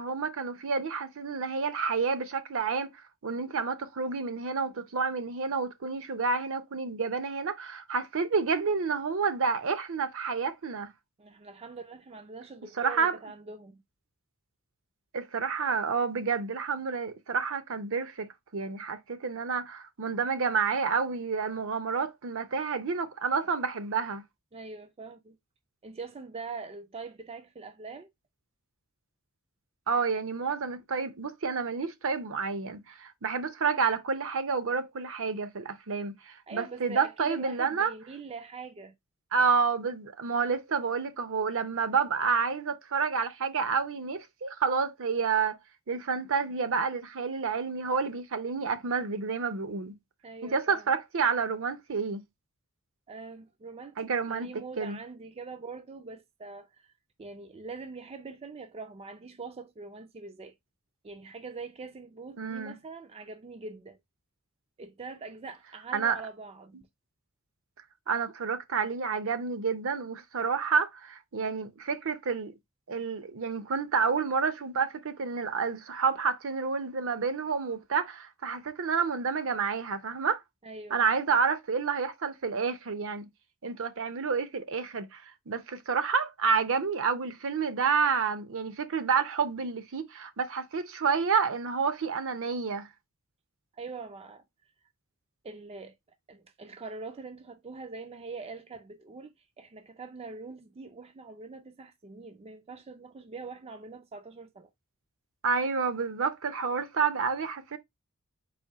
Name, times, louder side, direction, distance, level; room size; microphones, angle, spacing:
voice 1, 0.0-2.9 3.2-10.9 12.8-13.2 15.1-24.2 29.9-37.9 39.3-45.6 45.9-49.9 50.5-52.2 54.0-54.5 54.8-55.0 62.4-62.8 65.9-66.2 68.1-72.5 72.9-80.4 80.9-83.3 83.6-92.9 105.4-107.8, right 5 dB, 60° right, 0.7 m, -29 dB
voice 2, 11.2-13.8 24.5-25.4 25.8-28.1 36.5-39.0 50.2-50.8 53.1-56.9 57.2-60.5 61.0-64.0 64.8-66.9 80.6-81.0 93.7-94.4 95.4-96.0 96.3-104.7, right 4 dB, 25° right, 0.4 m, -43 dB
4.3 x 2.6 x 4.7 m
head